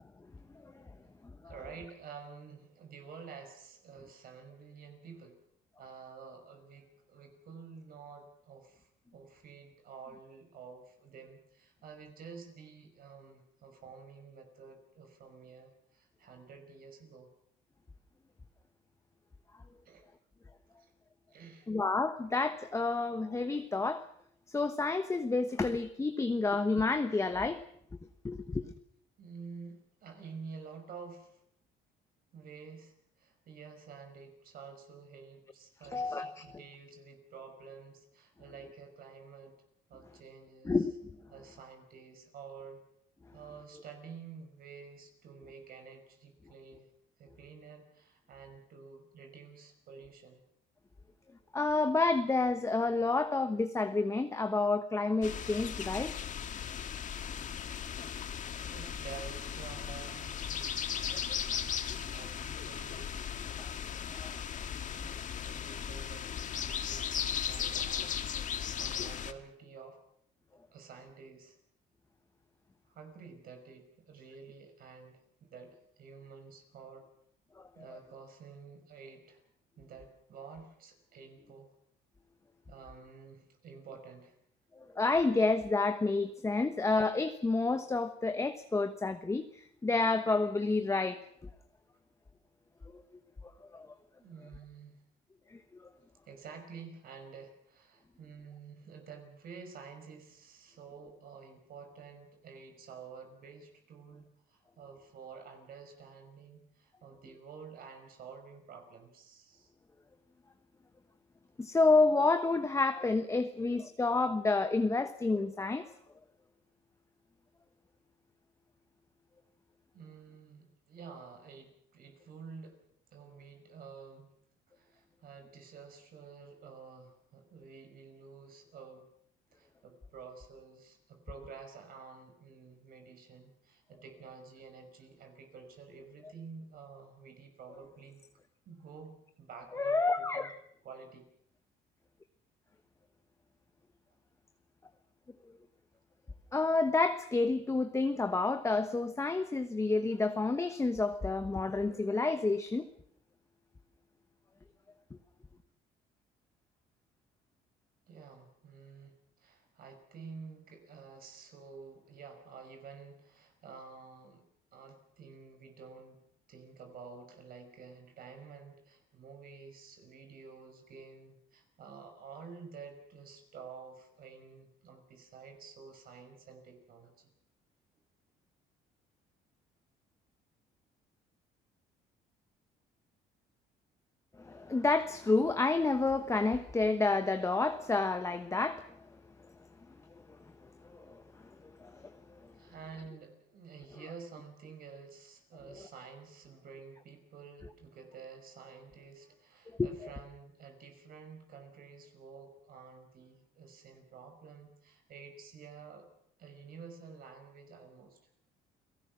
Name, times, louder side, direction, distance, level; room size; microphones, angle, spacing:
voice 1, 1.4-5.4 5.8-17.3 19.8-20.1 20.8-20.9 21.3-21.7 29.2-31.4 32.3-39.6 39.9-40.8 41.3-42.8 43.3-46.9 47.2-50.4 58.2-61.1 62.1-63.1 65.0-67.2 67.5-68.1 68.5-70.0 70.7-71.6 72.9-77.1 77.8-79.4 79.8-81.7 82.7-84.4 94.2-95.0 96.3-109.7 119.9-122.8 123.1-124.3 124.7-129.1 129.5-138.2 138.7-140.5 140.8-141.3 158.1-164.4 164.7-166.2 166.5-177.3 192.5-206.1 206.4-208.2, right 5 dB, 60° right, 5.6 m, -50 dB
voice 2, 21.7-24.0 24.5-27.6 28.2-28.6 35.9-36.6 40.6-41.1 51.5-56.1 61.1-61.4 63.6-63.7 64.1-64.3 77.6-77.7 84.7-91.5 92.8-93.0 93.7-93.9 95.5-95.6 111.6-115.9 139.7-140.5 146.5-152.9 184.4-189.1 190.1-192.5 195.7-195.9 199.8-199.9, left 3 dB, 15° left, 1.1 m, -30 dB
sound 1, 55.2-69.3, left 8 dB, 50° left, 1.8 m, -37 dB
29.5 x 18.0 x 6.2 m
cardioid pair, 110°, 17 cm